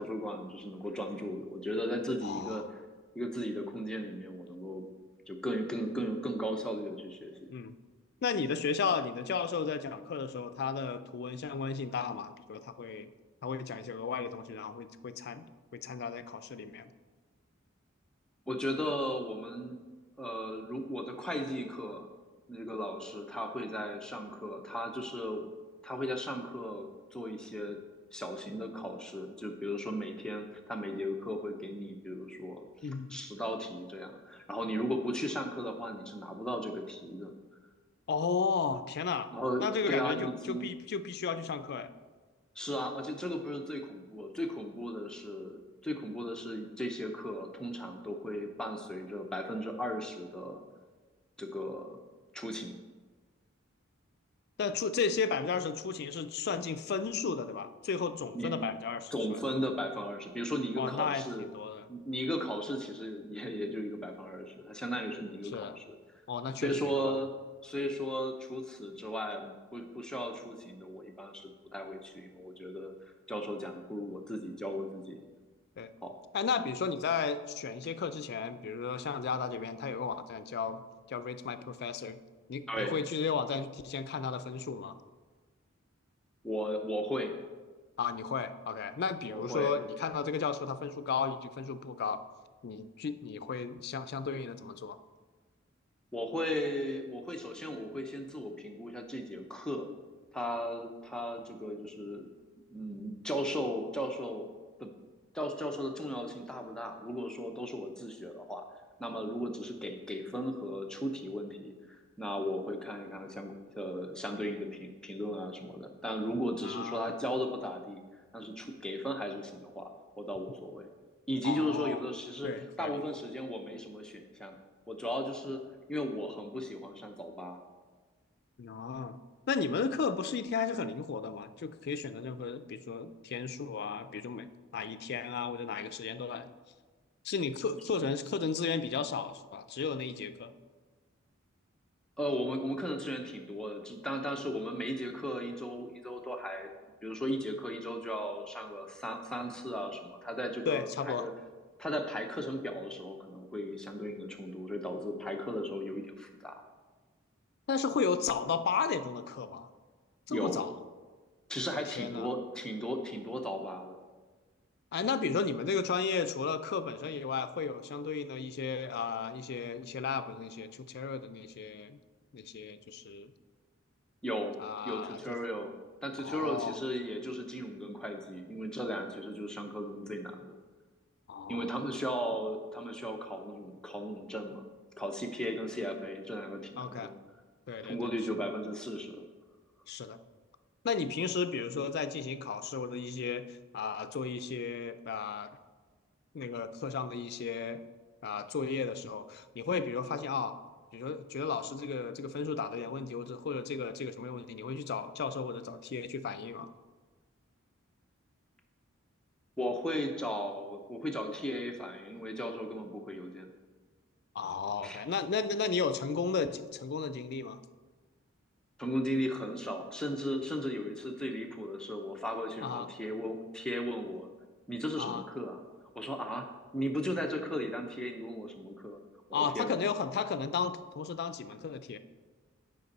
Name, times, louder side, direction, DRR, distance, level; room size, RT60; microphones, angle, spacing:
voice 1, 0.0-2.8 3.2-4.8 5.3-7.5 18.5-19.8 20.2-22.1 22.5-25.5 25.8-26.9 27.1-27.8 28.1-37.3 39.3-40.7 42.6-50.6 51.4-52.0 52.3-52.8 58.3-58.6 59.1-61.5 61.9-66.0 66.6-67.3 67.6-72.9 73.3-75.2 76.0-76.1 82.7-82.9 86.4-87.3 89.3-89.7 96.1-99.9 100.3-102.3 102.7-104.5 104.8-104.9 105.3-108.6 109.0-118.0 118.3-119.9 120.2-120.9 121.3-122.5 122.8-124.6 124.9-125.6 125.9-127.6 142.2-146.7 147.0-151.3 151.8-156.6 160.3-160.6 161.5-164.0 174.2-174.6 174.8-175.7 176.0-180.5 181.5-184.6 185.0-187.1 187.8-189.2 209.6-213.5 214.8-215.0 218.8-224.3 224.7-225.6 226.0-226.5 226.7-229.0 229.3-229.8, equal, 5° left, 3 dB, 0.6 m, -36 dB
voice 2, 2.2-2.6 7.5-7.8 8.2-13.1 13.4-15.5 15.7-16.9 32.8-33.1 38.1-39.3 39.6-41.9 54.6-59.4 60.8-61.9 65.5-65.8 66.3-67.1 75.8-75.9 76.3-82.2 82.5-85.0 88.0-92.2 92.6-95.0 116.6-117.1 121.4-122.0 122.4-123.0 128.6-129.2 129.5-136.5 137.2-140.5 150.7-151.3 157.7-159.7 160.3-160.7 161.9-162.3 164.9-172.0 172.3-173.3 174.6-175.4 176.2-176.8 181.3-181.7 186.8-187.1 187.7-188.1 189.9-190.2 190.8-195.5 196.3-197.8 198.2-200.6 200.9-206.7 214.3-217.6 222.6-222.9 225.0-225.2 229.3-232.0, left 5 dB, 55° left, 12 dB, 0.4 m, -34 dB
9.4 x 5.2 x 4.1 m, 1.3 s
head